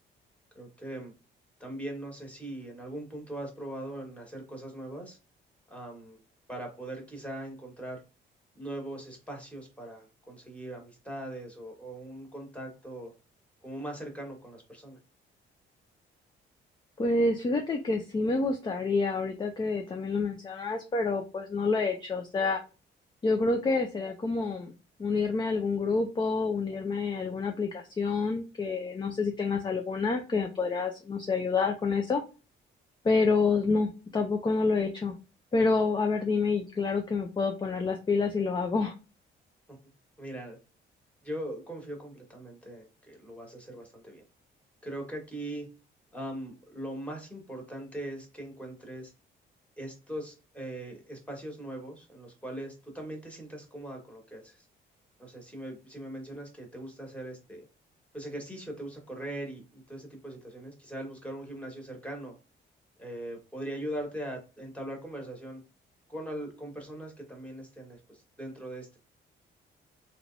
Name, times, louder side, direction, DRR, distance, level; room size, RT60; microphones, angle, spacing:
voice 1, 0.5-1.1 1.6-5.2 5.7-6.2 6.5-8.0 8.5-13.1 13.6-15.0 39.7-39.8 40.2-40.6 41.2-44.2 44.8-45.7 46.1-49.1 49.8-54.7 55.2-57.7 58.1-62.3 63.0-65.6 66.1-69.0, right 1 dB, 5° left, 1 dB, 1.3 m, -40 dB
voice 2, 17.0-22.6 23.2-24.7 25.0-32.2 33.0-35.1 35.5-38.9, left 4 dB, 25° left, 4 dB, 0.5 m, -28 dB
3.3 x 3.0 x 2.5 m, 0.32 s
cardioid pair, 90°, 20 cm